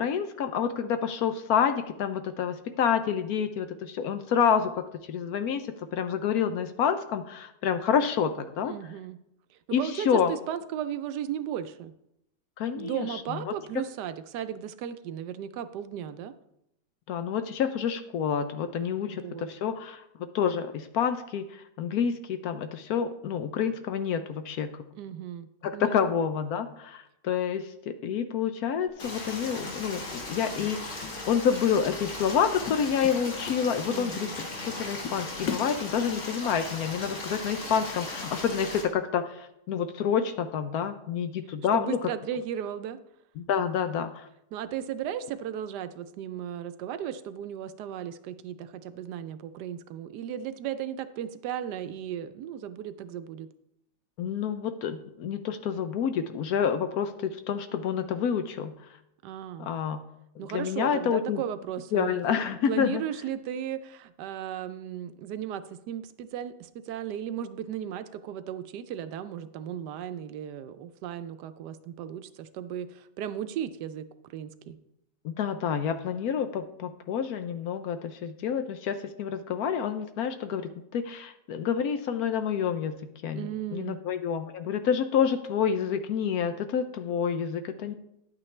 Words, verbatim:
украинском, а вот когда пошел в садик, и там вот это воспитатели, дети, вот это всё, и он сразу как-то через два месяца прям заговорил на испанском, прям хорошо так, да. Мгм. Ну, И получается, что всё. испанского в его жизни больше. Дома Конечно, вот папа плюс сейчас садик. Садик до скольки? Наверняка полдня, да? Да, ну вот сейчас уже школа, вот вот они учат это Вот. всё, вот тоже испанский, английский, там это всё, ну, украинского нету вообще как Мгм. как Ну такового, да. То есть и получается, вот они, ну, я и он забыл эти слова, которые я его учила, и вот он Мгм. перестает что-то на испанский бывает, он даже не понимает меня, мне надо сказать на испанском, особенно если это как-то, ну, вот срочно там, да: "Не иди Чтоб туда", ну, быстро как отреагировал, да? Да-да-да. Ну, а ты собираешься продолжать вот с ним, э, разговаривать, чтобы у него оставались какие-то хотя бы знания по украинскому? Или для тебя это не так принципиально и, ну, забудет так забудет? Ну вот, э, не то что забудет, уже вопрос стоит в том, чтобы он это выучил. А, А, ну для хорошо, меня это тогда очень такой вопрос. Э, принципиально. планируешь ли ты, ам, заниматься с ним специаль специально или, может быть, нанимать какого-то учителя, да, может, там онлайн или оффлайн, ну, как у вас там получится, чтобы прям учить язык украинский? Да-да, я планирую по попозже немного это всё сделать, но сейчас я с ним разговариваю, он мне знаешь, что говорит: "Ну ты говори со мной на моем языке, а не на М. твоем". Я говорю: "Это же тоже твой язык". "Нет, это твой язык, это н"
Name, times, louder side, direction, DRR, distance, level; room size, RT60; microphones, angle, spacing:
voice 1, 0.0-8.7 9.7-10.3 12.6-13.5 17.1-20.0 20.3-24.7 25.6-42.0 43.4-44.3 54.2-58.7 59.6-60.0 60.4-61.4 61.9-63.0 75.2-87.9, left 7 dB, 70° left, 10 dB, 1.0 m, -28 dB
voice 2, 8.6-9.2 9.5-11.9 12.8-16.3 19.1-19.5 25.0-25.5 25.7-26.0 33.9-34.3 41.7-43.0 44.5-53.5 59.2-59.7 60.4-74.8 83.3-84.0, right 10 dB, 75° right, 12 dB, 1.1 m, -36 dB
sound 1, 28.9-29.1 30.2-31.2 31.4-31.7 32.2-32.4 32.6-34.2 34.6-34.7 35.0-36.4, left 7 dB, 90° left, 1.4 m, -38 dB
Stream, 29.0-38.8, left 2 dB, 45° left, 1.8 m, -37 dB
10.5 x 8.6 x 3.2 m, 0.81 s
omnidirectional pair, 1.9 m